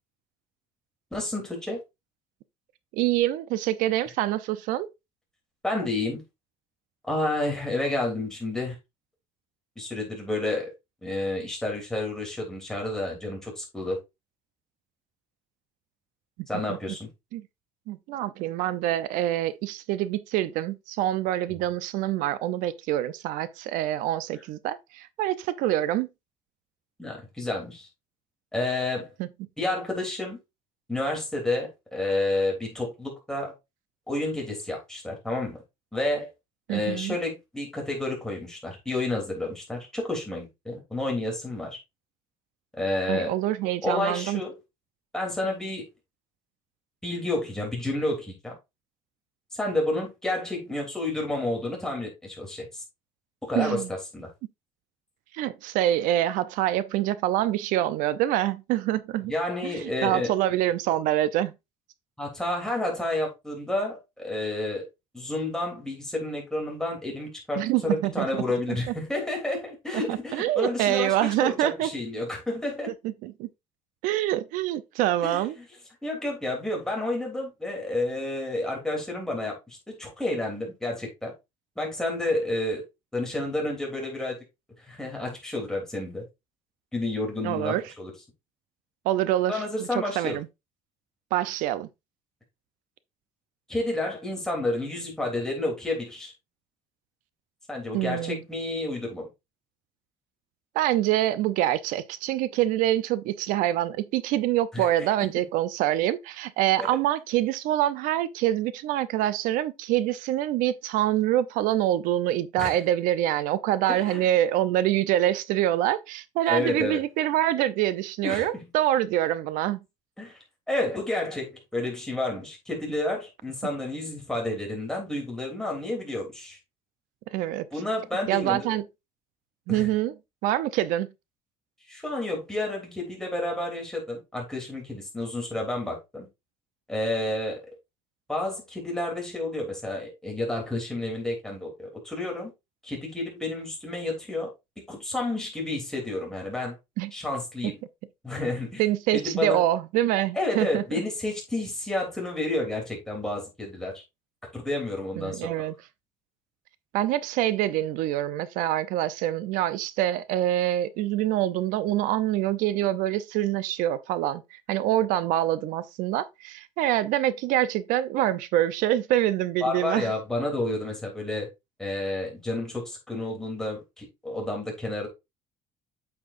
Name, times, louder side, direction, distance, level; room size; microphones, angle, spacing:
voice 1, 1.1-1.8 5.6-6.2 7.0-8.7 9.8-10.7 11.0-14.0 16.5-17.1 21.5-21.6 27.0-27.9 28.5-29.1 29.6-30.4 30.9-33.5 34.1-35.6 35.9-36.3 36.7-41.8 42.7-43.3 43.8-44.6 45.1-45.9 47.0-48.6 49.5-52.8 53.4-54.3 59.3-60.3 62.2-64.9 65.1-72.9 75.2-75.7 76.0-81.3 81.8-82.8 83.1-84.4 84.8-86.2 86.9-88.1 89.5-90.4 93.7-96.3 97.7-99.3 104.7-105.1 105.4-105.5 106.8-107.0 112.6-112.8 113.9-114.3 116.4-117.0 118.2-118.7 120.2-120.4 120.7-126.6 127.7-128.7 129.7-129.9 131.9-136.3 136.9-137.6 138.3-142.5 142.8-144.5 144.9-146.7 147.1-147.7 148.2-148.8 149.1-149.7 150.3-153.9 154.5-155.7 169.6-171.5 171.8-175.1, left 2 dB, 5° left, 3.2 m, -30 dB
voice 2, 2.9-4.9 17.3-17.4 17.9-26.1 36.7-37.2 43.1-44.4 53.5-53.9 55.3-59.3 59.6-61.5 67.6-68.9 70.1-71.9 73.0-73.5 74.0-75.6 87.4-87.8 89.0-89.6 89.9-90.5 91.3-91.9 97.9-98.4 100.7-119.8 127.3-127.7 128.3-128.8 129.7-130.2 130.4-131.1 147.0-147.1 148.8-150.8 155.2-155.7 156.9-170.1, right 13 dB, 85° right, 0.7 m, -25 dB
8.7 x 5.9 x 2.6 m
cardioid pair, 145°, 13 cm